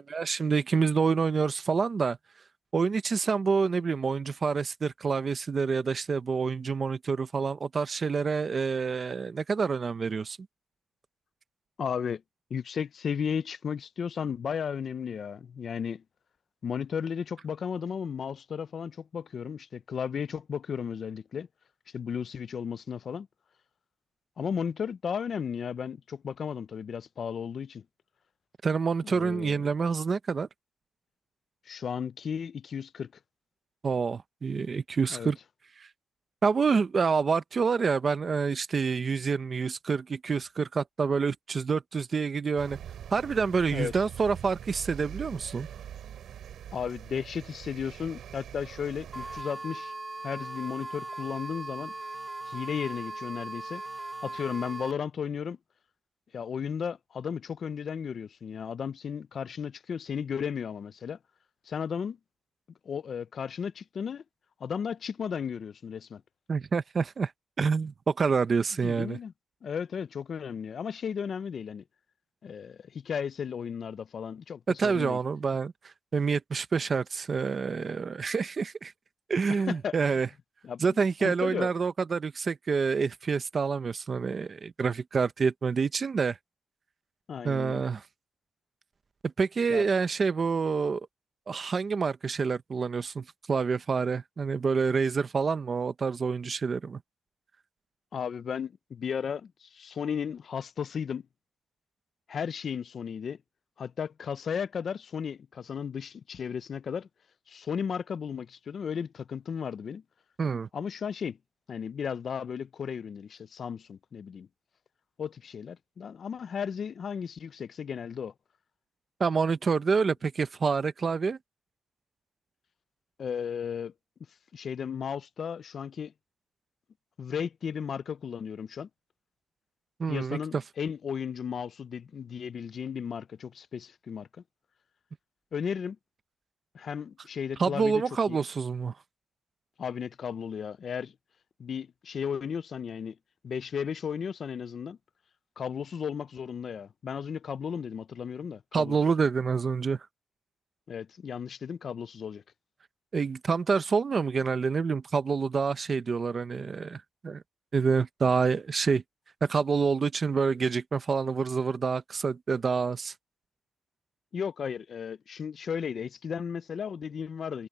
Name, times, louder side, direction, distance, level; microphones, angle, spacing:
voice 1, 0.0-2.2 2.7-10.4 28.6-30.5 33.8-35.4 35.8-35.9 36.4-42.8 43.1-45.7 66.5-67.3 67.6-69.2 74.7-75.7 76.1-78.9 79.3-80.3 80.8-86.4 87.4-88.0 89.2-91.0 91.5-97.0 110.4-110.7 119.2-121.4 130.0-130.6 137.6-138.9 148.7-150.1 153.1-157.4 157.7-159.0 159.4-163.1, right 5 dB, 35° right, 0.8 m, -27 dB
voice 2, 11.8-12.2 12.5-16.0 16.6-21.5 21.9-23.3 24.4-27.8 29.0-29.6 31.7-33.1 35.1-35.3 43.7-43.9 46.7-49.9 50.2-51.9 52.4-53.8 54.2-55.6 56.3-61.2 61.7-62.2 62.9-64.2 64.6-66.2 68.8-69.3 69.6-71.8 72.4-75.2 79.5-79.9 80.6-80.8 81.2-81.7 87.3-87.8 89.7-89.9 98.1-101.2 102.3-103.4 103.8-107.1 107.5-110.0 110.7-111.4 111.7-114.5 115.2-118.3 123.2-123.9 124.5-126.1 127.2-128.9 130.1-134.3 135.5-136.0 136.7-138.4 139.8-141.1 141.6-143.2 143.4-145.0 145.6-149.0 150.9-152.4 164.3-167.7, left 7 dB, 45° left, 0.4 m, -34 dB
sound 1, 42.6-49.4, right 9 dB, 80° right, 6.1 m, -43 dB
sound 2, 49.1-54.9, right 2 dB, 15° right, 0.4 m, -39 dB
wide cardioid pair, 175°, 0 cm